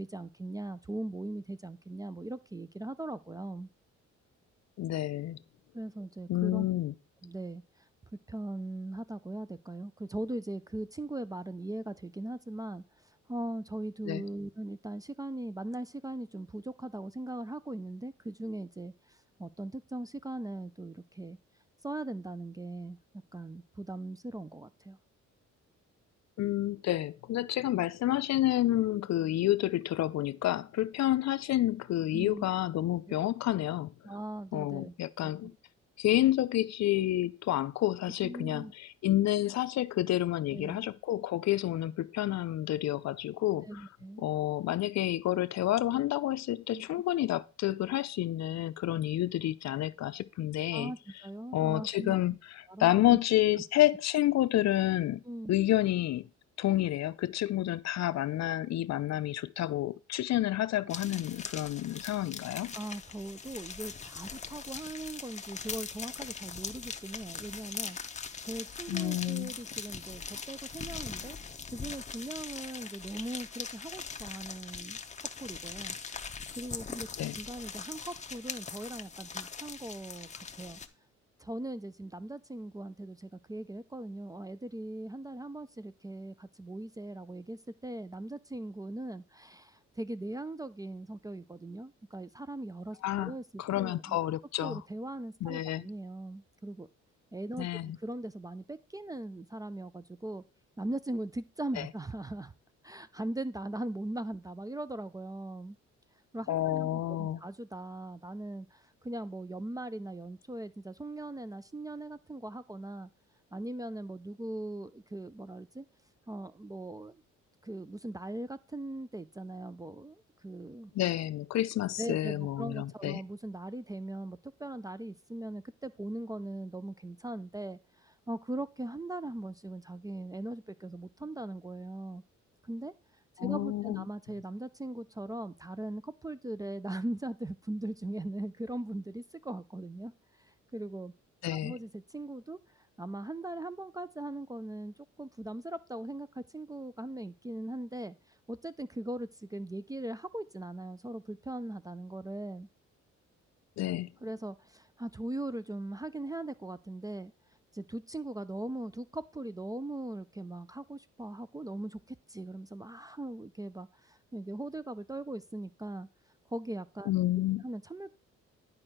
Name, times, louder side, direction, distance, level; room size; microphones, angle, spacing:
voice 1, 0.0-3.7 5.7-6.7 7.2-7.6 8.3-12.8 13.3-21.4 21.8-23.0 23.3-25.0 32.1-32.5 33.1-33.2 34.0-34.9 35.2-35.4 38.2-38.7 40.5-40.9 43.6-44.3 46.7-46.8 50.7-52.2 52.7-53.2 55.3-55.5 62.7-68.0 68.4-71.4 71.7-76.0 76.5-77.1 77.4-80.8 81.4-94.2 94.6-96.9 97.3-97.7 98.0-100.4 100.8-102.5 102.8-105.8 106.3-113.1 113.5-115.9 116.3-117.2 117.6-120.9 122.0-132.2 132.6-132.9 133.4-140.1 140.7-141.1 141.5-142.6 143.0-148.1 148.5-152.7 154.2-157.3 157.7-166.1 166.5-167.1 167.6-168.2, right 1 dB, 10° right, 0.4 m, -40 dB
voice 2, 4.8-5.4 6.3-6.9 14.1-14.2 26.4-33.9 34.5-35.5 36.0-43.8 44.2-50.9 51.5-55.2 55.5-56.3 56.6-62.7 68.9-69.5 77.2-77.3 93.0-94.8 95.4-95.9 97.6-98.0 101.8-101.9 106.5-107.4 120.9-123.2 133.4-134.0 141.4-141.8 153.8-154.1 167.1-167.6, left 14 dB, 60° left, 0.5 m, -29 dB
sound 1, 60.9-80.9, left 5 dB, 25° left, 0.7 m, -41 dB
9.9 x 4.4 x 4.9 m
cardioid pair, 90°, 30 cm